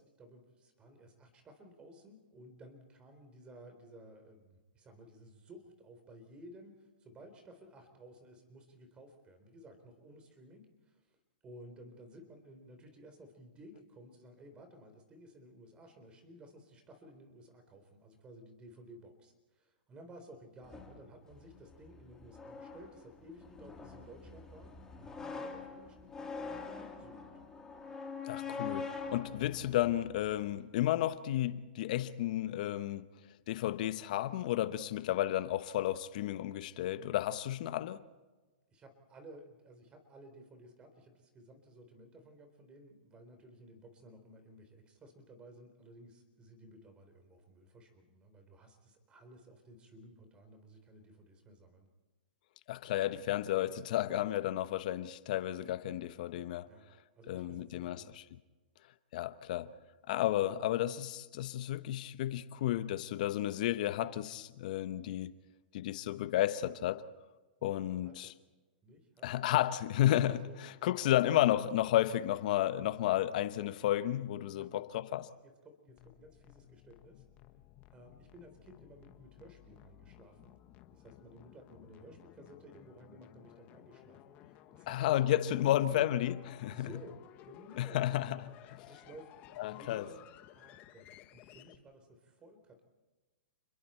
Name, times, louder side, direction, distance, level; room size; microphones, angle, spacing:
voice 1, 0.0-27.3 38.7-51.9 56.7-56.9 57.2-58.1 67.6-67.7 68.0-68.3 68.8-69.4 70.4-70.6 70.9-71.2 74.6-74.8 75.1-77.2 77.9-80.6 80.9-85.1 85.4-86.1 86.7-87.2 87.4-88.0 88.9-90.3 90.5-92.8, right 1 dB, 20° right, 4.0 m, -55 dB
sound 1, 20.6-30.6, left 5 dB, 10° left, 2.4 m, -45 dB
voice 2, 28.3-33.1 33.5-38.0 52.7-56.7 57.3-58.2 59.1-59.7 60.1-65.3 65.7-67.0 67.6-68.3 69.2-75.2 84.9-86.9 87.8-88.8 89.6-90.1, left 13 dB, 55° left, 1.0 m, -32 dB
sound 2, 75.9-91.8, left 13 dB, 35° left, 1.3 m, -57 dB
29.0 x 22.0 x 4.4 m
hypercardioid pair, 140°, 5 cm